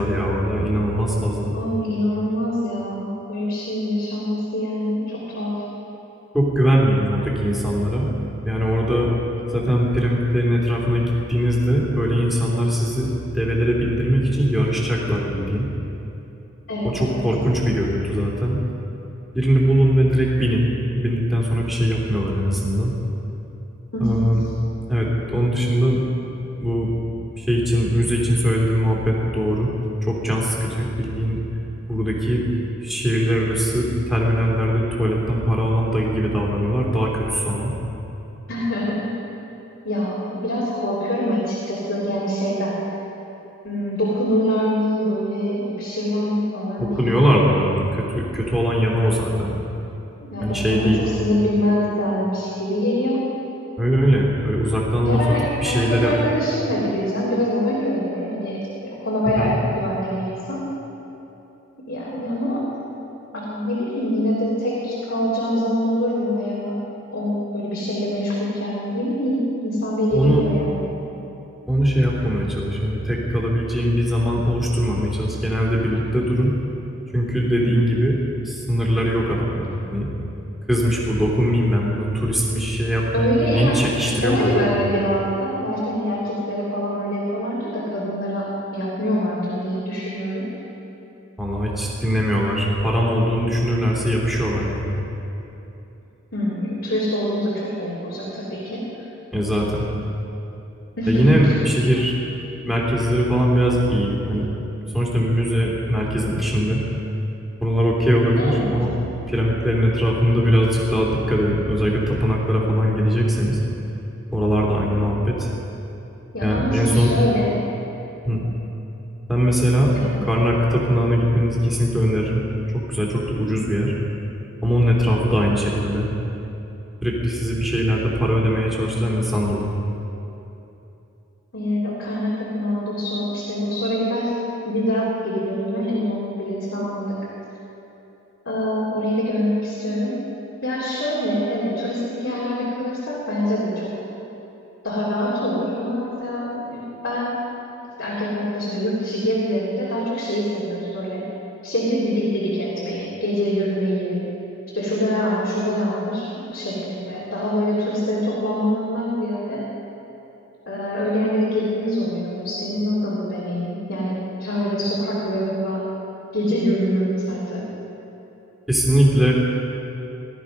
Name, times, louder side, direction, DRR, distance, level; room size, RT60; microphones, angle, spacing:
voice 1, 0.0-1.5 6.3-8.1 8.4-9.1 9.5-15.7 16.9-18.6 19.3-20.7 20.9-22.9 24.0-24.4 24.9-26.0 26.6-26.9 27.4-29.7 30.0-31.4 31.9-32.4 32.8-37.7 46.8-49.5 50.4-51.0 53.8-55.2 55.6-56.1 59.4-59.5 70.1-70.4 71.7-76.5 77.1-78.2 78.4-80.1 80.7-84.7 91.4-95.0 99.3-99.8 101.1-102.1 102.6-104.5 104.9-106.8 107.6-108.9 109.3-113.6 114.3-115.5 116.4-117.1 118.2-118.4 119.3-119.9 120.2-122.4 122.7-123.9 124.6-126.1 127.0-129.7 168.7-169.3, equal, ahead, -4 dB, 2.9 m, -20 dB
voice 2, 1.5-5.6 16.7-17.2 23.9-24.3 38.5-39.1 39.8-42.8 43.6-47.2 50.2-53.2 55.0-60.7 61.9-62.6 63.3-66.8 67.1-70.8 77.5-77.8 83.1-90.5 96.3-98.9 101.0-101.5 108.4-108.7 114.9-115.0 116.3-117.5 118.3-118.4 119.9-120.1 123.4-123.6 131.5-134.3 134.6-137.2 138.4-140.2 140.6-143.9 144.8-147.4 148.0-151.2 151.6-154.2 154.7-159.6 160.7-165.8 166.3-167.6, equal, 65° left, -7 dB, 3.2 m, -24 dB
18.5 x 13.5 x 5.4 m, 3.0 s
head